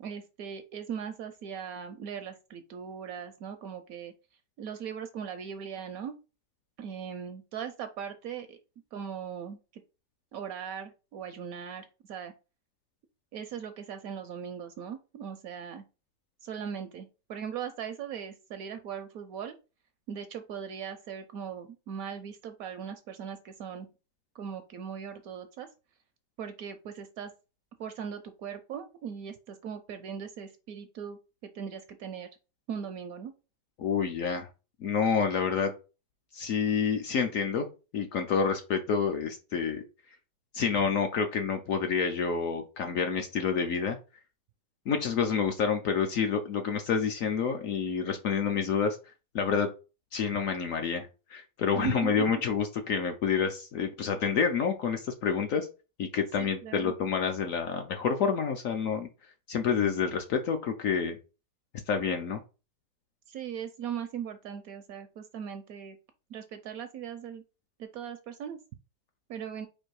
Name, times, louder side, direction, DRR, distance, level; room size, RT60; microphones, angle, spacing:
voice 1, 0.0-4.1 4.6-6.1 6.8-8.6 8.9-9.6 10.3-12.3 13.3-15.8 16.4-19.5 20.1-23.9 24.4-25.7 26.4-27.3 27.8-31.2 31.5-32.3 32.7-33.3 51.7-52.4 56.4-56.9 63.3-66.0 66.3-67.4 67.8-68.6 69.3-69.7, right 7 dB, 70° right, 9 dB, 0.9 m, -39 dB
voice 2, 33.8-34.5 34.8-35.7 36.3-37.7 37.9-39.8 40.5-44.0 44.9-49.0 49.3-49.7 50.1-55.7 56.0-59.1 59.5-61.2 61.9-62.4, left 6 dB, 65° left, 5 dB, 0.9 m, -28 dB
4.4 x 2.6 x 4.6 m, 0.31 s
omnidirectional pair, 1.8 m